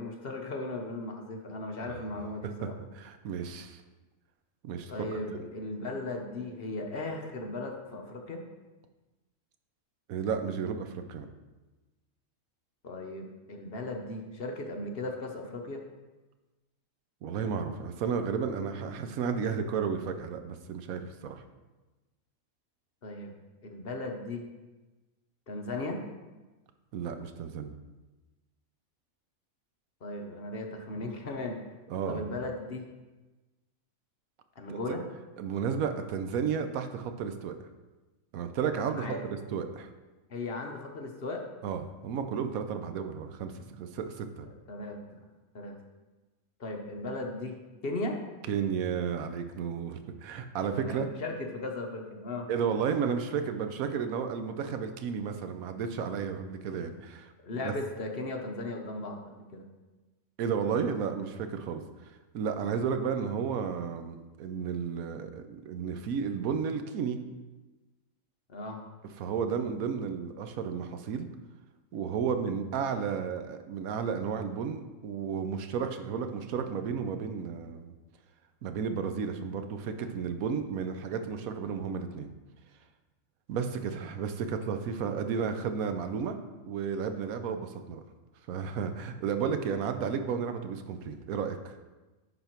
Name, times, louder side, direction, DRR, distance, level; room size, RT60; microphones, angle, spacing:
voice 1, 0.0-2.8 4.9-8.4 12.8-15.8 23.0-23.3 23.6-24.4 25.5-26.0 30.0-31.6 32.1-32.9 34.6-35.0 38.9-39.2 40.3-41.4 44.7-45.3 45.5-45.8 46.6-47.6 47.8-48.2 50.7-52.5 57.4-59.6 68.5-68.8, left 2 dB, 50° left, 2 dB, 1.0 m, -37 dB
voice 2, 2.9-3.8 4.6-4.9 5.3-5.5 10.1-11.3 17.2-21.4 26.9-27.7 31.9-32.3 34.7-34.8 35.4-37.6 38.3-39.1 39.5-39.9 41.6-43.5 43.8-44.5 48.5-51.1 52.5-57.3 57.6-57.7 60.4-61.8 62.3-67.2 69.2-71.3 71.9-77.9 78.6-82.3 83.5-86.4 86.7-88.0 88.5-91.8, right 6 dB, 85° right, 8 dB, 1.1 m, -33 dB
10.5 x 4.1 x 4.4 m, 1.2 s
omnidirectional pair, 1.4 m